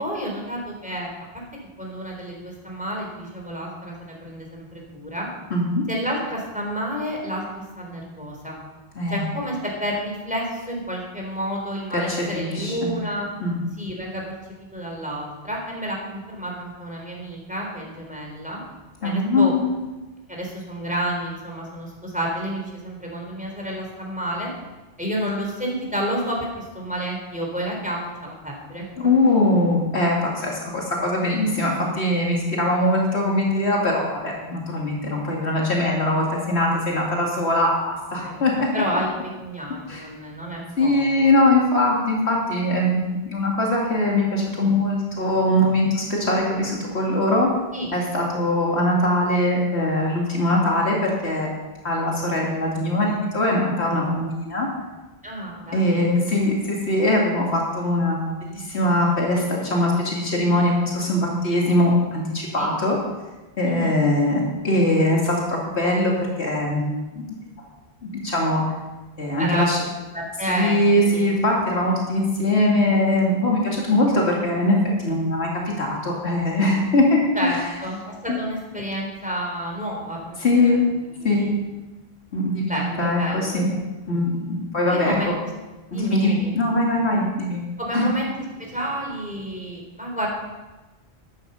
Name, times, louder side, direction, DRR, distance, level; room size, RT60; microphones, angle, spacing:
voice 1, 0.0-1.4 1.8-5.3 5.9-8.6 9.1-13.3 13.8-14.3 14.7-18.6 19.0-19.5 20.3-24.5 25.0-29.1 31.3-31.5 38.2-41.3 46.2-46.4 47.7-47.9 55.2-56.1 62.6-62.7 63.7-64.0 69.4-69.7 70.1-71.3 77.4-80.8 81.2-81.5 82.6-83.6 84.9-85.3 85.9-86.6 87.8-88.3 88.6-90.4, equal, 5° right, -2 dB, 3.8 m, -30 dB
voice 2, 5.5-5.8 9.0-9.2 11.9-12.9 13.4-13.6 19.0-19.7 29.0-38.7 39.9-40.1 40.8-47.5 47.9-51.5 51.8-54.7 55.7-63.0 63.6-66.9 67.1-67.3 68.0-68.8 69.2-69.8 70.5-75.5 75.8-77.6 78.3-78.4 80.4-80.9 81.2-81.5 82.3-83.7 84.1-85.1 85.9-87.6 87.9-88.1, left 1 dB, 85° left, -2 dB, 2.5 m, -21 dB
13.0 x 11.5 x 5.6 m, 1.1 s
omnidirectional pair, 1.1 m